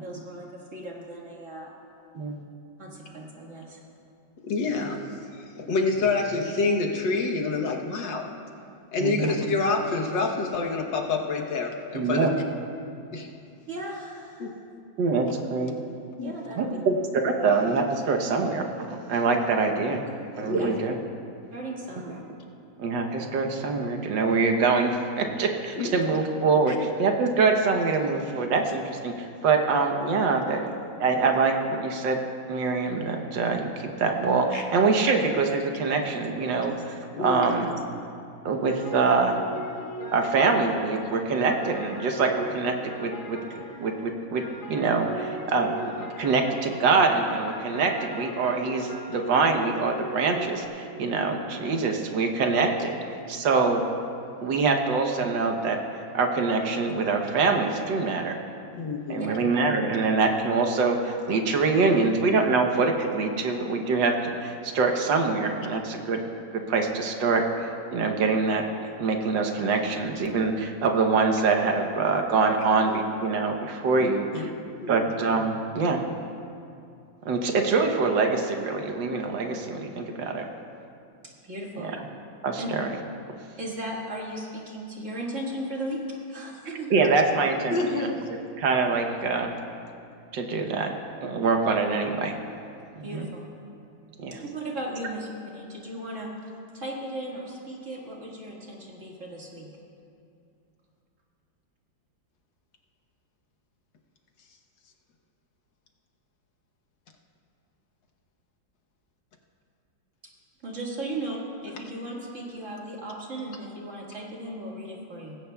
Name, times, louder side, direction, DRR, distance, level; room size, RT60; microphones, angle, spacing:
voice 1, 0.0-1.7 2.8-3.8 13.7-14.6 16.2-16.8 20.5-20.7 21.5-22.2 59.2-59.4 81.2-81.9 82.6-82.7 83.6-87.0 93.0-93.4 94.4-96.3 96.7-99.7 110.6-115.4, right 1 dB, 40° right, -3 dB, 2.1 m, -36 dB
voice 2, 4.4-5.1 5.6-8.3 8.9-12.3 13.1-13.3 14.4-14.5 16.2-16.3 20.4-20.8 25.8-25.9 26.7-26.8 34.5-34.6 37.2-37.5 58.7-59.3 74.3-74.5 74.8-75.1 87.7-88.3, left 3 dB, 75° left, 1 dB, 1.7 m, -27 dB
voice 3, 9.0-9.3 11.9-12.3 15.0-15.8 16.6-16.9 17.2-20.0 20.4-21.0 22.8-30.7 31.0-32.2 32.5-37.7 38.5-39.4 40.1-43.4 43.8-53.0 53.3-53.9 54.4-55.8 56.1-58.4 59.1-66.2 66.5-74.5 74.9-76.0 77.3-80.5 81.8-81.9 82.4-82.9 86.9-88.1 88.6-89.5 90.3-90.9 91.2-92.3 93.0-93.3 94.2-94.4, right 4 dB, 75° right, 3 dB, 1.6 m, -24 dB
sound 1, 38.7-50.7, equal, 40° left, 0.7 m, -39 dB
18.5 x 16.5 x 2.3 m, 2.5 s
omnidirectional pair, 2.0 m